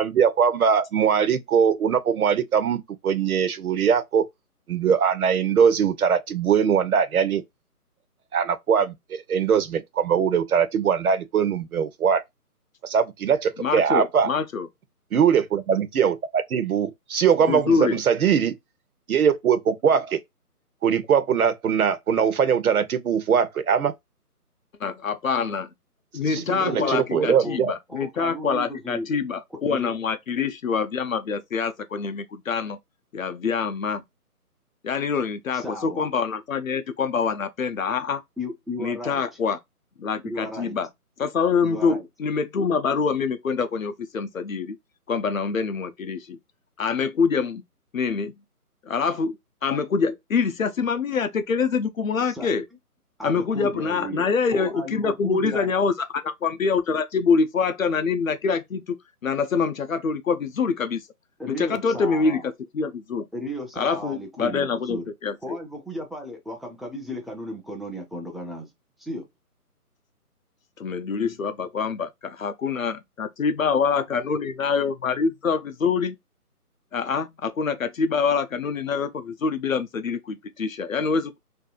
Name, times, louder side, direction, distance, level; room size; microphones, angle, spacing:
voice 1, 0.0-4.2 4.7-7.4 8.3-12.2 12.8-14.3 15.1-18.5 19.1-20.2 20.8-23.9 26.3-27.7, right 7 dB, 65° right, 0.6 m, -21 dB
voice 2, 13.6-14.7 17.5-18.0 24.8-25.7 26.1-32.8 33.1-34.0 34.8-38.2 38.8-39.6 40.0-40.9 41.2-44.8 45.1-46.4 46.8-47.6 47.9-48.3 48.8-49.4 49.6-52.6 53.2-59.0 59.2-61.0 61.5-63.3 63.8-65.6 70.8-76.1 76.9-81.4, left 5 dB, 60° left, 0.6 m, -25 dB
voice 3, 26.3-27.6 27.9-29.1 29.6-29.9 35.5-36.1 38.4-39.2 40.2-40.8 41.6-42.1 52.2-52.5 53.2-55.7 61.4-62.5 63.3-65.0 65.4-68.7 69.0-69.3, equal, ahead, 0.4 m, -34 dB
2.6 x 2.3 x 2.3 m
hypercardioid pair, 170°, 46 cm